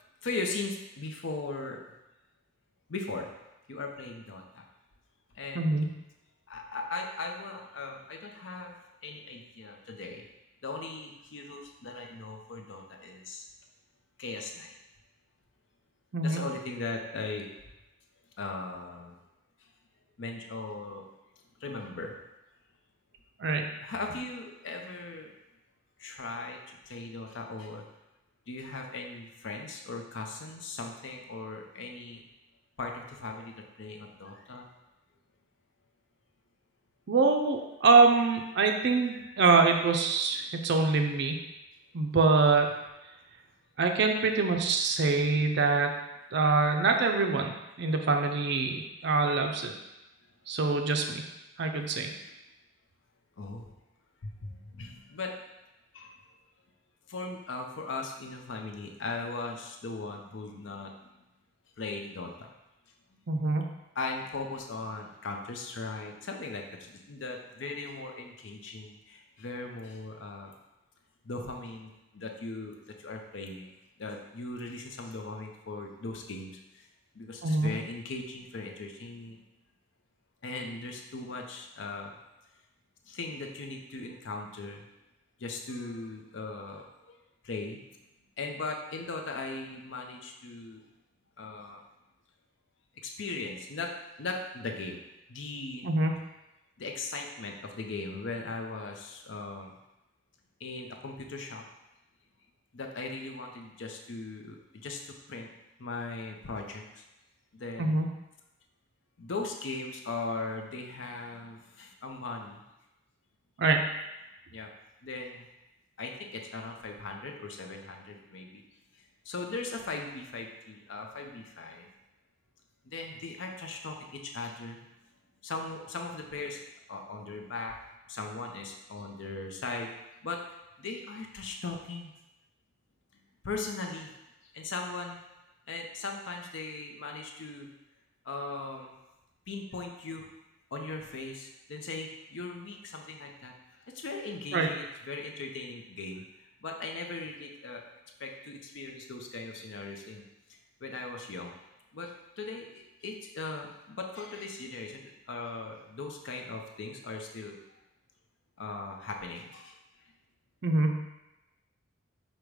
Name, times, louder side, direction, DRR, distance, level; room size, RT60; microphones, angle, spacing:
voice 1, 0.2-1.8 2.9-3.3 3.7-4.6 5.3-5.7 6.5-10.2 10.6-13.5 14.2-14.7 16.2-17.5 18.4-19.2 20.2-21.0 21.6-22.2 23.8-25.3 26.0-27.8 28.5-32.2 32.8-34.7 39.0-39.4 52.3-52.4 53.4-53.7 54.2-55.4 55.9-56.4 57.1-60.9 61.8-62.5 63.9-70.5 71.2-76.9 77.1-79.4 80.4-82.1 83.1-84.8 85.4-87.1 87.4-87.8 88.4-90.8 91.4-91.8 93.0-93.9 94.2-95.0 95.3-95.9 96.8-99.7 100.6-101.7 102.7-105.5 105.8-107.0 107.5-108.0 109.2-112.6 114.5-114.7 115.0-115.5 116.0-118.6 118.9-121.9 122.8-124.8 125.4-127.7 128.1-129.9 130.2-130.4 130.8-132.1 133.4-134.1 134.5-135.2 135.7-137.7 138.2-139.0 139.5-140.3 140.7-143.5 143.9-146.2 146.6-147.8 148.2-150.2 150.8-151.5 151.9-157.6 158.6-159.8, left 3 dB, 70° left, 3 dB, 0.6 m, -39 dB
voice 2, 5.5-5.9 16.1-16.4 23.4-23.7 37.1-41.4 41.9-42.7 43.8-46.0 46.3-49.7 50.5-51.2 51.6-52.1 63.3-63.6 77.4-77.7 95.8-96.1 107.8-108.1 113.6-113.9 144.5-144.7 160.6-161.0, right 3 dB, 60° right, 4 dB, 0.5 m, -25 dB
5.0 x 2.2 x 4.6 m, 0.96 s
head